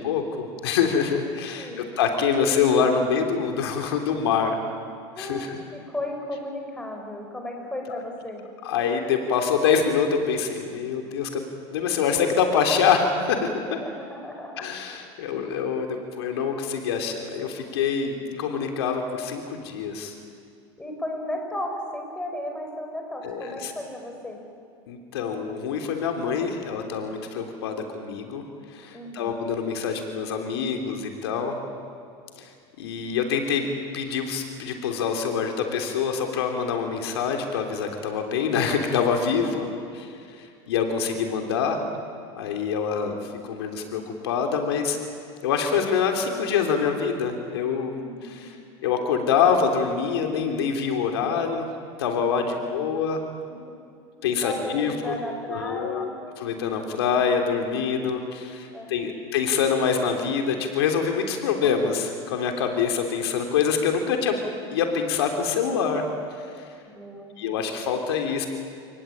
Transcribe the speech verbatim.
Pouco. Eu taquei meu celular no meio do do do mar. Gente, ficou incomunicável. Como é que foi pra você? Aí de passou dez minutos, eu pensei: "Meu Deus, cadê meu celular? Será que dá pra achar?" Eu eu depois eu não consegui achar. Eu fiquei incomunicável por cinco dias. E foi um detox, sem querer, mas foi um detox. Como É, é que foi s pra você? então, o ruim foi minha mãe, ela estava muito preocupada comigo, estava Uhum. mandando mensagem para meus amigos e tal. E eu tentei pedir pedir para usar o celular de outra pessoa só para mandar uma mensagem, para avisar que eu estava bem, né, que estava vivo, e eu consegui mandar, aí ela ficou menos preocupada, mas eu acho que foi os melhores cinco dias da minha vida. Eu eu acordava, dormia, nem nem via o horário, estava lá de boa, pensativo, Aproveitando a praia. aproveitando a praia, dormindo, Aham. pen pensando mais na vida, tipo, resolvi muitos problemas com a minha cabeça, pensando coisas que eu nunca tinha ia pensar com o celular. E eu acho que falta isso.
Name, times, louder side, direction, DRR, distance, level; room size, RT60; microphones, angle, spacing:
voice 1, 0.0-4.6 5.2-5.6 7.9-8.0 8.6-11.4 11.7-13.8 14.6-20.1 23.2-23.7 24.9-28.4 28.7-31.6 32.4-32.5 32.8-33.6 33.9-39.7 39.9-41.9 42.4-45.0 45.4-48.6 48.8-51.7 52.0-53.2 54.2-55.2 55.5-56.1 56.4-64.4 64.7-66.1 66.4-66.7 67.4-68.5, left 6 dB, 85° left, 3 dB, 3.4 m, -25 dB
voice 2, 1.6-1.9 5.1-8.4 13.6-14.7 20.8-24.4 28.9-29.4 39.2-39.7 48.0-48.5 52.4-52.6 53.5-53.6 54.4-56.1 58.7-59.2 66.9-67.4, left 1 dB, 5° left, 2 dB, 5.8 m, -35 dB
29.5 x 19.0 x 8.7 m, 2.4 s
supercardioid pair, 115°, 13 cm